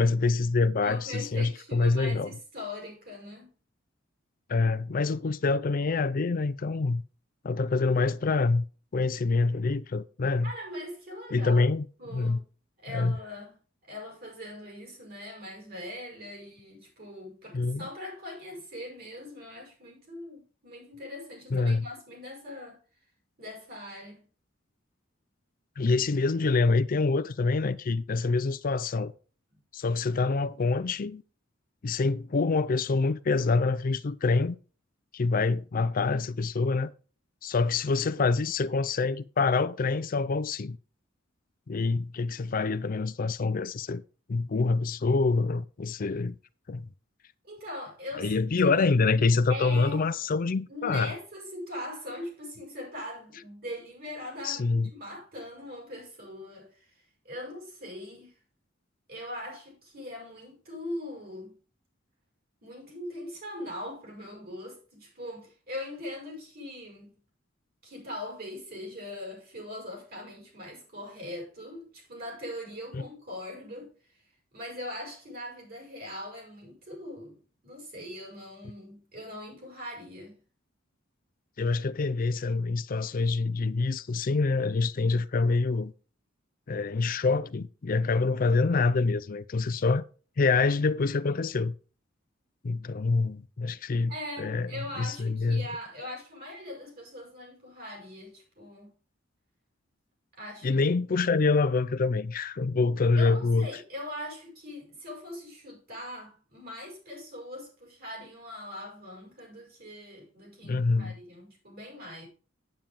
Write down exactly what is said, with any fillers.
começa a ter esses Com debates, assim, acho que fica mais perspectiva mais legal. histórica, né? É, mas o curso dela também é E A D, né? Então, ela está fazendo mais para conhecimento ali, pra, né? Cara, mas que E legal, também, hum, tipo, é, ela, ela fazendo isso, né, mais velha e, tipo, pra- só hum, pra conhecer mesmo, eu acho muito, muito interessante. Eu também é. gosto muito dessa, dessa área. E esse mesmo dilema aí tem um outro também, né? Que nessa mesma situação, só que você está numa ponte e você empurra uma pessoa muito pesada na frente do trem, que vai matar essa pessoa, né? Só que se você faz isso, você consegue parar o trem e salvar os cinco. E aí, o que que você faria também numa situação dessa? Você empurra a pessoa, você... Então, eu Aí é pior ainda, né? Que aí você tá tomando uma ação de empurrar. nessa situação, tipo assim, você tá deliberadamente Sim. matando uma pessoa. Eu não sei. Eu acho que é muito, muito intencional pro meu gosto. Tipo, eu entendo que, que talvez seja filosoficamente mais correto. Tipo, na teoria eu concordo. Mas eu acho que na vida real é muito. Não sei, eu não, eu não empurraria. Eu acho que a tendência em situações de, de risco, sim, né? A gente tende a ficar meio é, em choque e acaba não fazendo nada mesmo, né? Então você só reage depois que aconteceu. Então, acho que É, é, eu isso acho aí que é... a, eu acho que a maioria das pessoas não empurraria, tipo, E acho que, nem puxaria a alavanca também, voltando eu já não pro outro. sei, eu acho que se eu fosse chutar, mais pessoas puxariam a alavanca do que do que Uhum. empurrariam, tipo, bem mais.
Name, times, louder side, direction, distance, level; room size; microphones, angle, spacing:
voice 1, 0.0-2.3 4.5-7.0 7.4-8.7 8.9-10.5 11.3-12.4 12.9-13.2 17.5-17.9 21.5-21.8 25.8-29.1 29.7-31.2 31.8-34.6 35.1-36.9 37.4-40.8 41.7-44.0 44.3-46.4 46.7-46.8 48.2-51.1 54.4-54.9 72.9-73.0 81.6-85.9 86.7-90.0 90.4-91.7 92.6-94.1 94.4-94.7 95.0-95.7 100.6-103.7 110.6-111.2, left 3 dB, 45° left, 0.5 m, -26 dB
voice 2, 0.8-3.5 10.4-11.6 12.0-12.4 12.8-13.6 13.8-22.8 23.4-24.3 47.4-48.3 48.6-49.2 49.5-50.0 50.7-58.4 59.1-61.5 62.6-67.2 67.8-74.1 74.5-80.3 94.1-98.9 100.3-100.8 103.2-112.3, left 1 dB, 50° right, 6.1 m, -41 dB
9.0 x 8.9 x 3.7 m
head